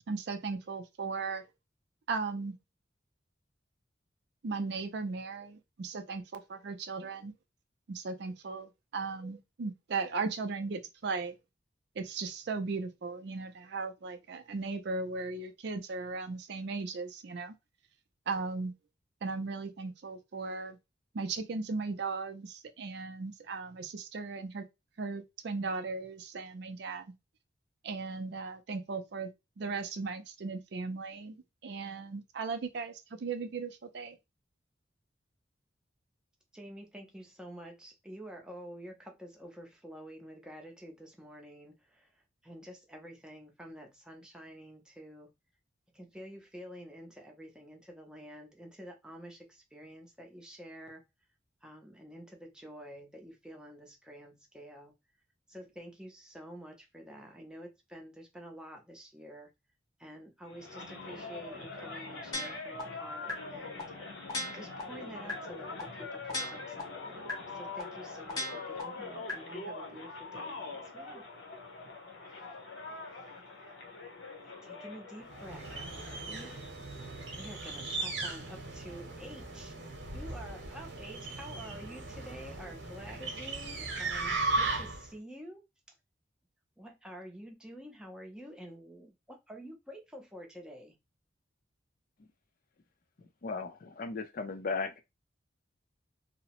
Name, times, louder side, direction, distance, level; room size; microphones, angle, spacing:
voice 1, 0.1-1.5 2.1-2.6 4.4-7.3 7.9-11.3 12.0-17.5 18.3-18.7 19.2-20.8 21.1-24.6 25.0-27.1 27.8-29.3 29.6-31.4 31.6-32.9 33.2-34.2, right 4 dB, 60° right, 0.4 m, -37 dB
voice 2, 36.5-45.3 45.9-51.0 51.6-54.9 55.5-59.5 60.0-63.9 64.5-71.2 74.4-76.7 77.3-79.8 80.1-85.6 86.8-91.0, equal, 5° right, 0.6 m, -49 dB
sound 1, 60.5-76.7, left 3 dB, 90° left, 0.9 m, -44 dB
sound 2, 62.3-62.8 63.3-63.4 63.8-63.9 64.3-64.8 65.3-65.4 65.8-65.9 66.3-66.8 67.3-67.4 67.8-67.9 68.3-68.8 69.3-69.4, left 2 dB, 20° left, 0.8 m, -36 dB
sound 3, 75.3-85.1, right 3 dB, 85° right, 0.9 m, -37 dB
voice 3, 93.2-95.0, left 4 dB, 50° left, 0.5 m, -37 dB
2.8 x 2.0 x 2.9 m
head